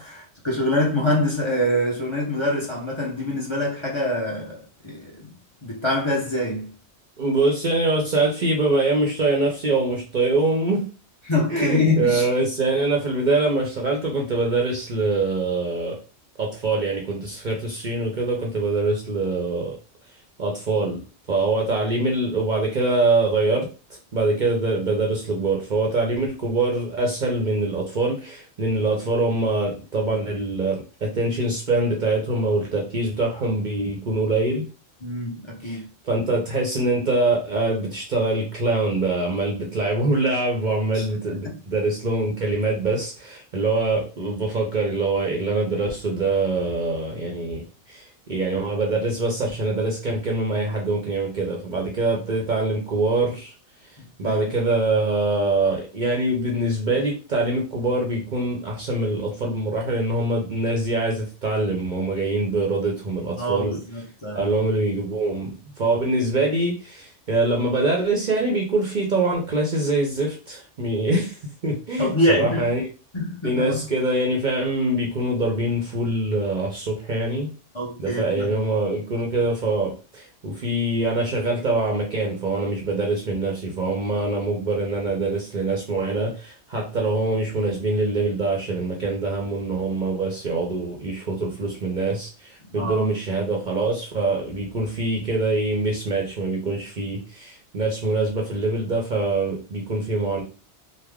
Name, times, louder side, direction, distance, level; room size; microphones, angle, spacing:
voice 1, 0.0-5.3 5.6-6.7 11.3-12.3 35.0-35.9 40.9-41.1 41.4-41.6 54.2-54.5 63.4-64.5 72.0-72.7 73.1-73.8 77.7-78.6 92.7-93.1, left 1 dB, 25° left, 0.8 m, -25 dB
voice 2, 7.2-10.9 11.5-16.0 16.4-19.8 20.4-21.0 21.3-23.7 24.1-34.6 35.6-35.8 36.0-53.5 54.2-63.8 64.3-72.8 73.4-77.5 78.0-100.4, right 2 dB, 50° right, 0.7 m, -24 dB
3.3 x 2.1 x 3.4 m
omnidirectional pair, 1.2 m